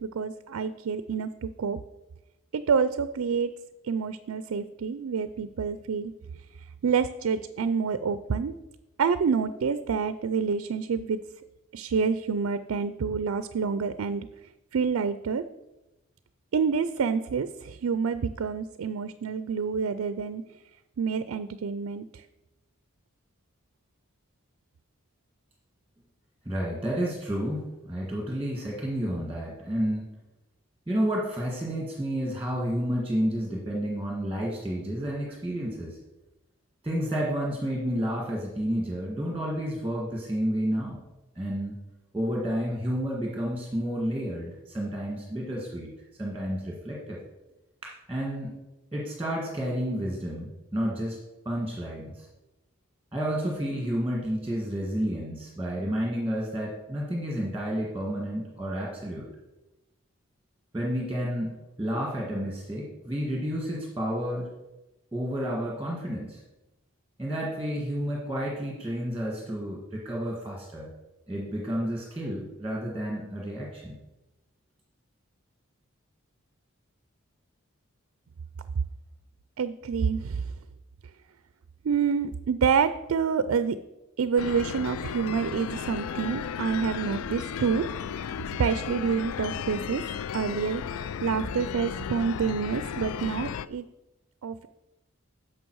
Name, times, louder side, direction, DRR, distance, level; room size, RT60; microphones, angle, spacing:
voice 1, 0.0-1.8 2.5-3.5 3.8-6.1 6.8-8.6 9.0-11.2 11.7-14.3 14.7-15.4 16.5-20.4 21.0-22.2 79.6-80.5 81.8-83.8 84.2-87.9 88.6-90.0 90.3-93.9 94.4-94.7, right 6 dB, 85° right, 13 dB, 0.4 m, -27 dB
voice 2, 26.4-30.1 30.9-36.0 36.8-41.0 41.3-41.8 42.1-45.9 46.2-47.2 47.8-48.5 48.9-51.2 51.4-52.3 53.1-59.3 60.7-64.5 65.1-66.4 67.2-70.9 71.3-73.9, equal, 5° right, -3 dB, 1.6 m, -30 dB
sound 1, 84.4-93.7, left 8 dB, 80° left, 0.3 m, -34 dB
11.0 x 6.9 x 4.6 m, 0.98 s
head